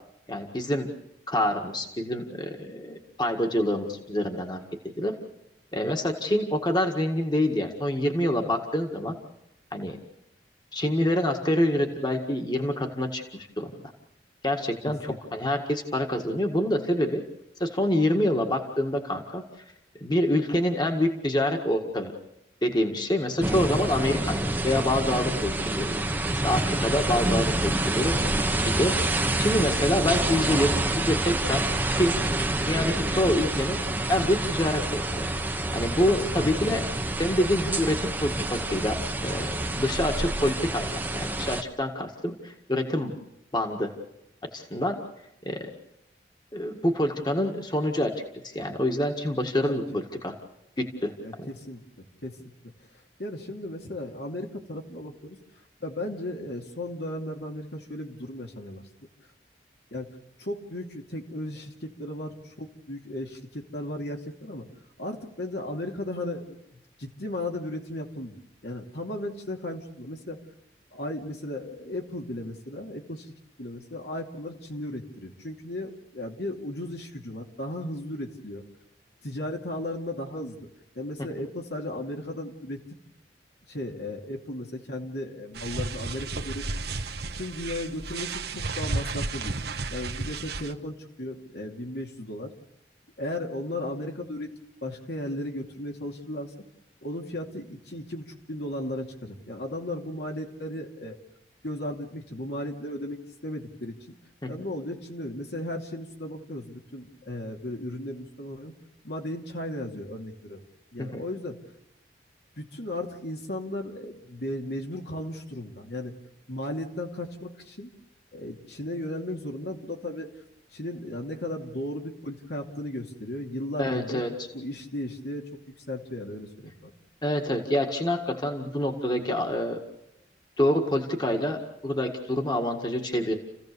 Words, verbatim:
Yani bizim karımız, bizim e, faydacılığımız üzerinden hareket edilir. E, mesela Çin o kadar zengin değil yani. Son yirmi yıla baktığın zaman hani Çinlilerin asgari ücreti belki yirmi katına çıkmış durumda. Gerçekten çok hani herkes para kazanıyor. Bunun da sebebi mesela son yirmi yıla baktığında kanka bir ülkenin en büyük ticaret ortağı dediğimiz şey mesela çoğu zaman Amerika veya bazı Avrupa ülkeleri. Mesela Afrika'da bazı Avrupa ülkeleri gibi. Şimdi mesela ben İngilizce, İngilizce seksen Çin dünyadaki çoğu ülkenin en büyük ticaret ortağı. Hani bu tabii ki de senin dediğin üretim politikasıyla e, dışa açık politika, yani dışa açıktan kastım üretim bandı açısından e, e, bu politikanın sonucu açıkçası yani. O yüzden Çin başarılı bir politika güttü. Yani. Kesinlikle, kesinlikle. Yani şimdi mesela Amerika tarafına bakıyoruz. Ya bence e, son dönemlerde Amerika şöyle bir durum yaşamaya başladı. Yani çok büyük teknoloji şirketleri var, çok büyük e, şirketler var gerçekten ama artık bence Amerika'da hani ciddi manada bir üretim yapılmıyor. Yani tamamen içine kaymış durumda. Mesela ay mesela Apple bile mesela Apple şirketi bile mesela iPhone'ları Çin'de ürettiriyor. Çünkü niye? Ya bir ucuz iş gücü var, daha hızlı üretiliyor. Ticaret ağlarında daha hızlı. Yani mesela Apple sadece Amerika'dan üretip şey e, Apple mesela kendi e, mallarını Amerika'da üretip Çin dünyaya götürmesi çok daha masraflı değil. Yani bir mesela telefon çıkıyor e, bin beş yüz dolar. Eğer onlar Amerika'da üretip başka yerlere götürmeye çalışırlarsa onun fiyatı iki iki buçuk bin dolarlara çıkacak. Yani adamlar bu maliyetleri e, göz ardı etmek için, bu maliyetleri ödemek istemedikleri için yani ne oluyor? Çin'de öyle. Mesela her şeyin üstüne bakıyoruz. Bütün e, böyle ürünlerin üstüne bakıyoruz. Made in China yazıyor örnek veriyorum. Yani o yüzden bütün artık insanlar e, mecbur kalmış durumda. Yani maliyetten kaçmak için e, Çin'e yönelmek zorunda. Bu da tabii Çin'in yani ne kadar doğru bir politika yaptığını gösteriyor. Yıllardır evet, evet. bu işli işli çok yükseltiyor yani öyle söyleyeyim. Evet evet. Ya Çin hakikaten bu noktadaki e, doğru politikayla buradaki durumu avantaja çevir,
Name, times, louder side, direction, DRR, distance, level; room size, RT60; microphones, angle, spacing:
voice 1, 0.3-0.9 1.3-4.6 5.0-5.1 5.7-9.2 9.7-10.0 10.7-13.7 14.4-17.2 17.6-19.4 20.0-22.1 22.6-26.0 26.3-28.4 28.6-29.0 29.3-31.7 31.9-32.2 32.7-33.8 34.1-35.3 35.7-36.9 37.2-43.1 43.5-43.9 44.5-45.0 45.4-45.7 46.5-48.1 48.4-50.3 50.8-51.1 51.4-51.5 104.4-104.5 111.0-111.2 123.8-124.3 127.2-129.8 130.6-133.3, left 1 dB, 25° left, 3 dB, 1.8 m, -26 dB
voice 2, 15.1-15.4 36.4-36.8 49.6-49.8 51.2-52.4 53.2-55.4 55.8-58.8 59.9-60.1 60.4-64.7 65.0-70.4 70.9-73.3 73.6-78.6 79.2-80.7 80.9-82.8 83.7-86.6 87.3-89.6 89.9-92.5 93.2-94.5 94.8-96.5 97.0-101.2 101.6-104.0 104.5-108.7 109.0-110.6 110.9-111.6 112.6-116.1 116.5-117.9 118.3-120.3 120.7-124.2 124.5-125.4 125.9-126.9, left 1 dB, 70° left, 2 dB, 2.6 m, -35 dB
sound 1, 23.4-41.6, right 1 dB, 10° right, 1.0 m, -27 dB
sound 2, 85.5-90.7, right 3 dB, 60° right, 1.1 m, -33 dB
29.5 x 16.0 x 6.8 m, 0.86 s
head